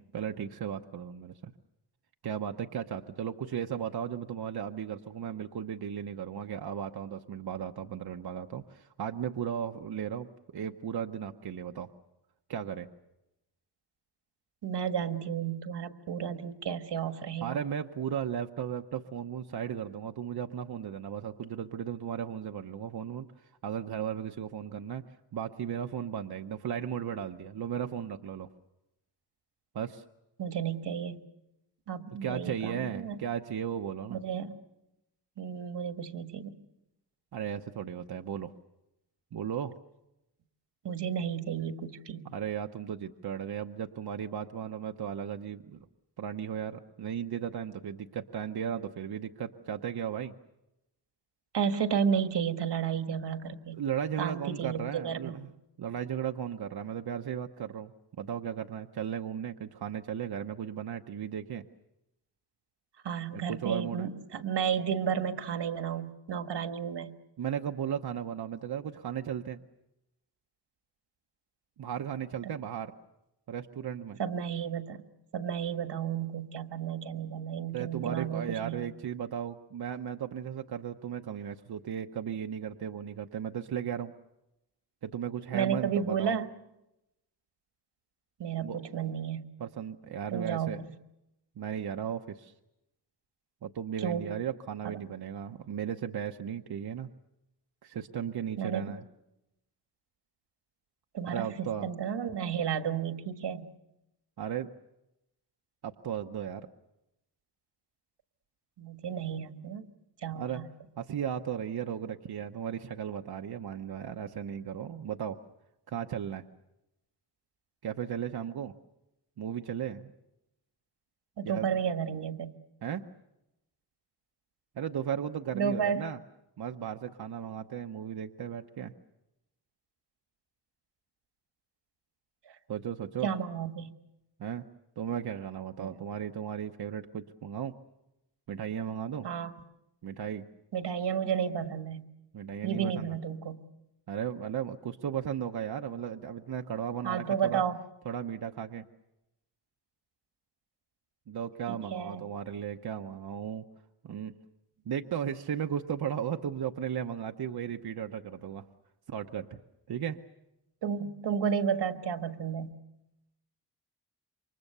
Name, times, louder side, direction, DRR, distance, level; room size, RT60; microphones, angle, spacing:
voice 1, 0.0-1.5 2.2-10.3 10.5-11.9 12.5-12.9 17.4-25.0 25.3-28.5 29.7-30.0 32.2-34.2 37.3-38.5 39.3-39.7 42.3-45.8 46.2-50.3 53.7-55.5 55.8-57.9 58.2-61.6 63.3-64.1 67.4-69.6 71.8-72.9 73.5-74.2 77.7-84.1 85.0-86.4 88.6-88.8 89.6-90.8 91.6-92.5 93.6-97.1 97.8-99.0 101.3-101.9 104.4-104.7 105.8-106.7 110.3-110.6 111.0-115.4 115.9-116.4 117.8-118.7 119.4-120.1 121.4-121.8 122.8-123.1 124.7-126.2 126.6-128.9 132.7-133.3 134.4-134.7 135.0-137.7 138.5-139.3 140.0-140.4 142.3-143.1 144.1-147.6 148.0-148.8 151.3-153.6 154.0-154.3 154.9-158.6 159.1-159.6 159.9-160.2, right 8 dB, 70° right, 5 dB, 0.9 m, -35 dB
voice 2, 14.6-17.6 30.4-31.2 31.9-33.2 34.1-34.5 35.4-36.5 40.8-42.3 51.5-53.8 54.2-55.3 63.0-67.2 72.4-72.5 74.2-75.0 75.3-78.9 85.5-86.5 88.4-89.5 90.3-90.7 94.0-94.3 94.8-95.0 98.6-98.9 101.1-103.7 108.8-109.9 110.2-110.7 121.4-122.5 125.5-126.0 132.5-132.6 133.2-133.9 135.8-136.0 139.2-139.5 140.7-142.0 142.6-143.6 147.0-147.8 151.7-152.2 160.8-162.7, right 8 dB, 85° right, 8 dB, 1.6 m, -32 dB
28.0 x 24.5 x 6.8 m, 0.90 s
wide cardioid pair, 135°, 40 cm